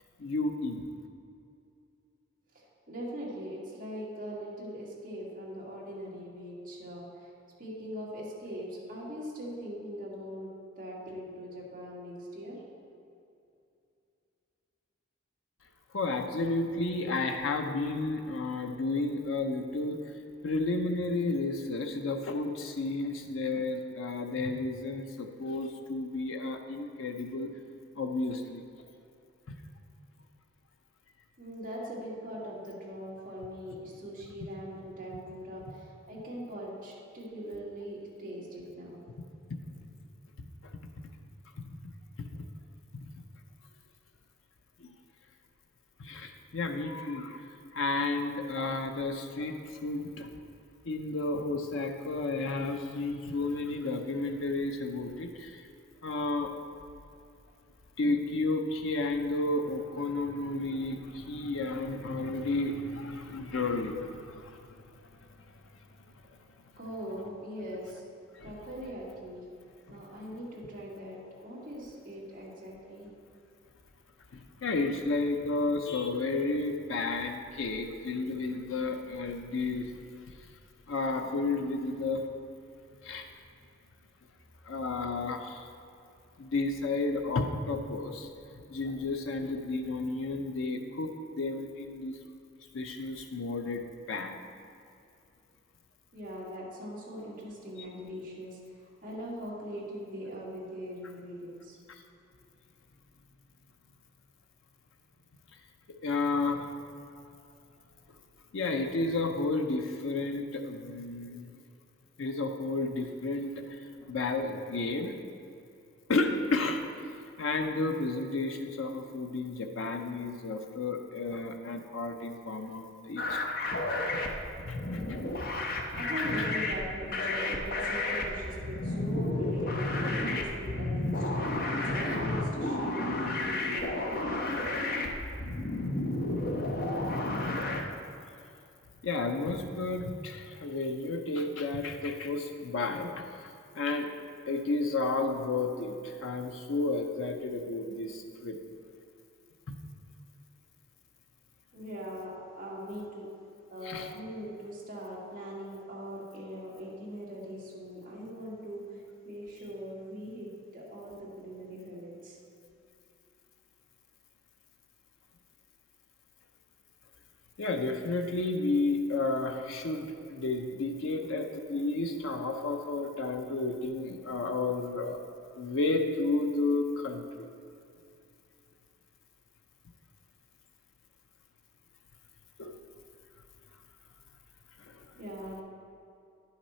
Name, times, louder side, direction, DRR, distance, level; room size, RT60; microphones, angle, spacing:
voice 1, 0.2-0.8 15.9-20.0 20.4-27.5 27.9-28.6 29.5-29.6 40.4-40.7 41.6-41.7 42.2-42.4 42.9-43.1 44.8-44.9 46.0-50.3 50.9-55.7 56.0-56.5 58.0-64.6 68.3-68.5 74.3-79.9 80.3-80.5 80.9-82.2 83.0-83.3 84.6-85.7 86.4-88.3 88.7-92.2 92.7-94.3 101.9-102.0 106.0-106.7 108.5-111.5 112.2-115.1 116.1-116.8 117.4-123.5 124.7-125.2 125.9-126.5 131.0-131.1 139.0-143.3 143.7-144.1 144.5-148.6 149.7-149.8 153.8-154.1 167.6-175.2 175.5-177.5 182.6-182.7 184.8-185.1, left 3 dB, 80° left, 4 dB, 0.6 m, -32 dB
voice 2, 2.5-7.3 7.6-10.5 10.8-12.6 31.4-39.0 66.8-68.0 68.4-69.4 69.9-73.1 96.1-101.8 125.9-134.0 151.7-153.3 153.7-162.4 185.1-185.6, equal, 45° right, -6 dB, 2.0 m, -41 dB
sound 1, 123.2-137.8, left 2 dB, 50° left, 0.8 m, -32 dB
10.0 x 5.8 x 4.3 m, 2.6 s
head